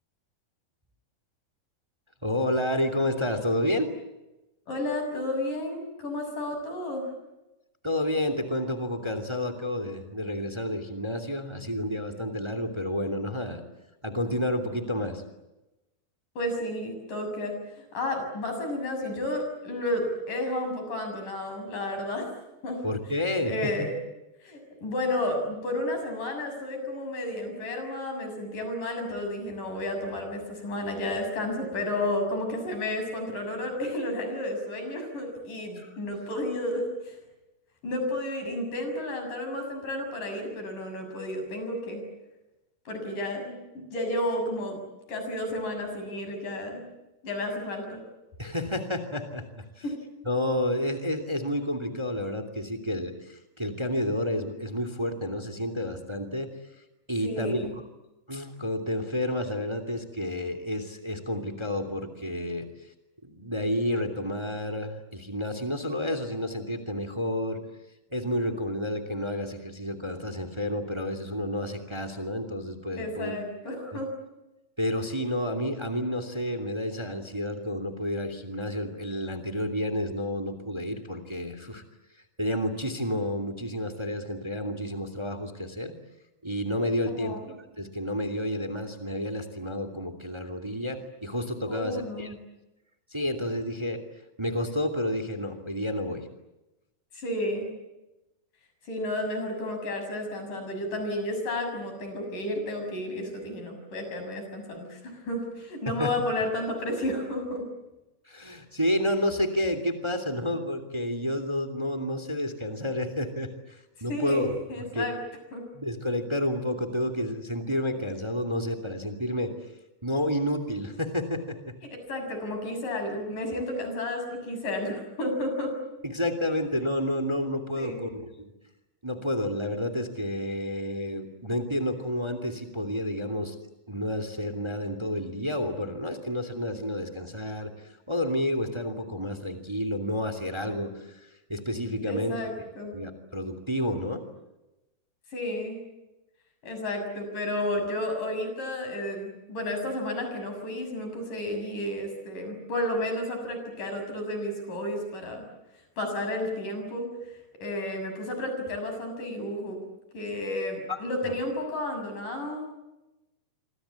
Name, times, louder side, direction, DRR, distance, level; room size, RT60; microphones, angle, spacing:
voice 1, 2.2-3.9 7.8-13.6 14.0-15.2 22.8-23.9 35.7-35.9 48.4-49.4 50.2-56.5 57.1-57.7 58.3-62.7 63.2-67.6 68.1-73.3 73.9-74.0 74.8-81.8 82.4-85.9 86.4-87.4 87.7-92.3 93.1-94.0 94.4-96.3 105.8-106.1 108.3-114.5 114.9-115.0 115.7-119.5 120.0-121.7 126.0-128.2 129.0-133.5 133.9-142.3 142.9-144.2 160.9-161.3, left 1 dB, 10° right, 9 dB, 1.6 m, -30 dB
voice 2, 4.7-7.1 16.4-22.3 22.6-22.8 23.4-23.9 24.4-37.2 37.8-42.0 42.9-44.8 45.1-46.9 47.2-48.0 49.8-49.9 57.2-57.7 73.0-74.1 87.1-87.4 91.7-92.4 97.1-97.7 98.9-107.7 114.1-115.2 115.5-115.7 121.9-125.7 127.8-128.0 142.1-142.9 145.3-145.8 146.6-155.5 156.0-157.1 157.6-159.8 160.1-162.7, left 1 dB, 50° left, 5 dB, 8.2 m, -32 dB
26.5 x 26.0 x 8.4 m, 0.99 s
omnidirectional pair, 4.9 m